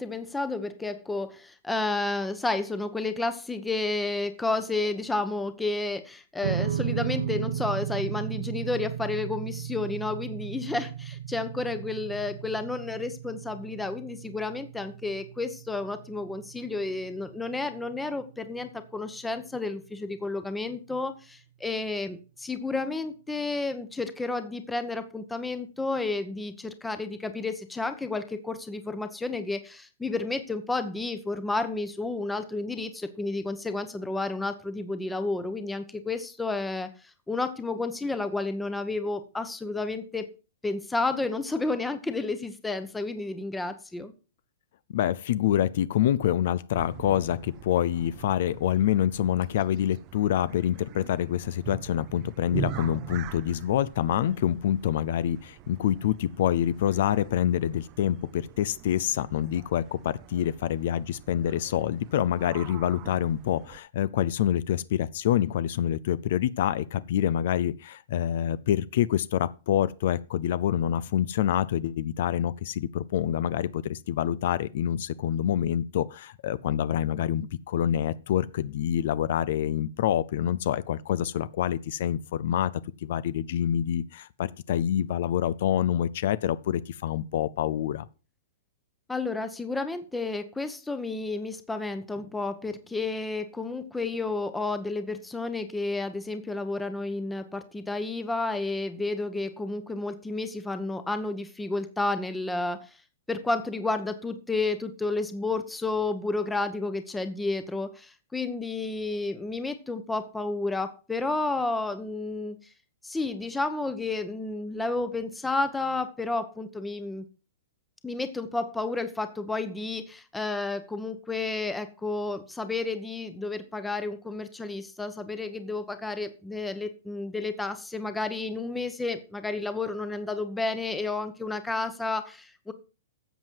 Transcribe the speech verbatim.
pensato perché ecco, ehm, sai sono quelle classiche cose diciamo che, ehm, solitamente non so, sai mandi i genitori a fare le commissioni, no, quindi c'è c'è ancora quel quella non responsabilità, quindi sicuramente anche questo è un ottimo consiglio e no non e non ero per niente a conoscenza dell'ufficio di collocamento. Ehm, sicuramente cercherò di prendere appuntamento e di cercare di capire se c'è anche qualche corso di formazione che mi permette un po' di formarmi su un altro indirizzo e quindi di conseguenza trovare un altro tipo di lavoro. Quindi anche questo è un ottimo consiglio alla quale non avevo assolutamente pensato e non sapevo neanche dell'esistenza, quindi ti ringrazio. Beh, figurati. Comunque un'altra cosa che puoi fare, o almeno insomma una chiave di lettura per interpretare questa situazione, appunto prendila come un punto di svolta, ma anche un punto magari in cui tu ti puoi riposare, prendere del tempo per te stessa, non dico ecco partire, fare viaggi, spendere soldi, però magari rivalutare un po', ehm, quali sono le tue aspirazioni, quali sono le tue priorità e capire magari, ehm, perché questo rapporto, ecco, di lavoro non ha funzionato ed evitare, no, che si riproponga. Magari potresti valutare in un secondo momento, ehm, quando avrai magari un piccolo network, di lavorare in proprio. Non so, è qualcosa sulla quale ti sei informata, tutti i vari regimi di partita I V A, lavoro autonomo, eccetera, oppure ti fa un po' paura? Allora, sicuramente questo mi mi spaventa un po' perché comunque io ho delle persone che ad esempio lavorano in partita I V A e vedo che comunque molti mesi fanno hanno difficoltà nel per quanto riguarda tutte tutto l'esborso burocratico che c'è dietro. Quindi mi mette un po' a paura, però, mhmm, sì, diciamo che, mhmm, l'avevo pensata, però appunto mi mhmm, mi mette un po' a paura il fatto poi di, ehm, comunque, ecco, sapere di dover pagare un commercialista, sapere che devo pagare delle mhmm, delle tasse, magari in un mese magari il lavoro non è andato bene e ho anche una casa,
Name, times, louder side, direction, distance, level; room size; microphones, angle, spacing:
voice 1, 0.0-36.9 37.3-40.3 40.6-44.1 89.1-102.9 103.3-112.6 113.0-117.2 118.0-132.7, left 3 dB, 5° left, 1.0 m, -31 dB
sound 1, 6.4-18.9, right 9 dB, 75° right, 0.7 m, -35 dB
voice 2, 44.9-82.7 83.0-88.0, left 10 dB, 55° left, 0.6 m, -26 dB
sound 2, 46.7-63.8, right 11 dB, 30° right, 0.6 m, -43 dB
13.5 x 7.7 x 4.6 m
hypercardioid pair, 155°, 0 cm